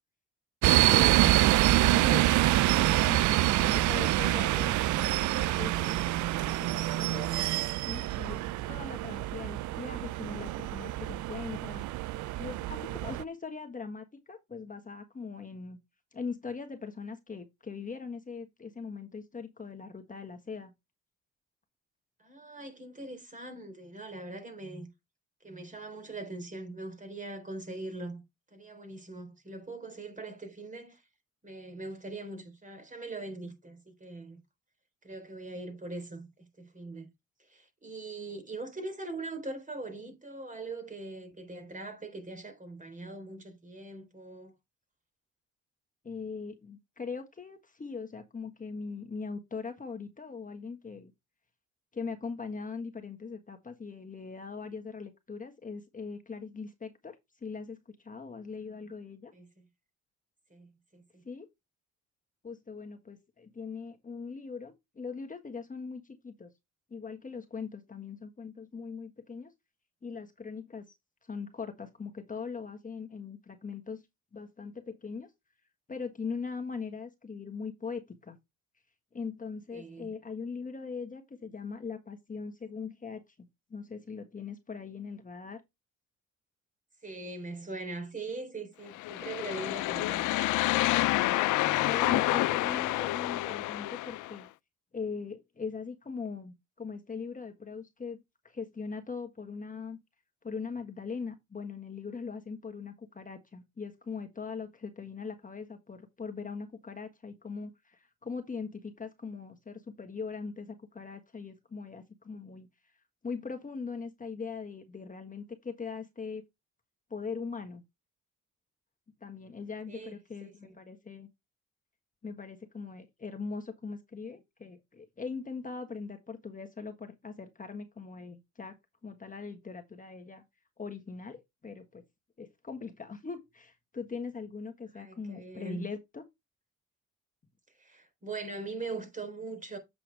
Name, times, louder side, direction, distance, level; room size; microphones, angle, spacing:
sound 1, 0.6-13.2, right 16 dB, 75° right, 0.5 m, -26 dB
voice 1, 0.9-2.2 2.6-8.4 8.7-11.8 12.4-15.8 16.1-20.7 46.0-51.1 51.9-57.2 57.4-59.3 61.2-61.4 62.4-66.5 66.9-69.5 70.0-70.8 71.2-74.0 74.3-75.3 75.9-78.4 79.1-83.2 83.7-85.6 91.8-94.5 94.9-100.0 100.4-112.7 113.2-116.4 117.1-117.8 119.2-121.3 122.2-128.7 129.0-130.4 130.8-132.0 132.4-136.2, left 5 dB, 25° left, 1.4 m, -41 dB
voice 2, 22.2-24.9 25.4-28.2 28.5-31.0 31.4-34.4 35.0-37.1 37.4-44.5 59.3-59.7 60.5-61.2 79.7-80.1 87.0-90.9 119.9-120.7 134.9-135.9 137.8-139.8, right 3 dB, 25° right, 3.8 m, -41 dB
sound 2, 88.9-94.4, left 17 dB, 80° left, 0.5 m, -28 dB
7.7 x 7.0 x 3.3 m
cardioid pair, 90°, 30 cm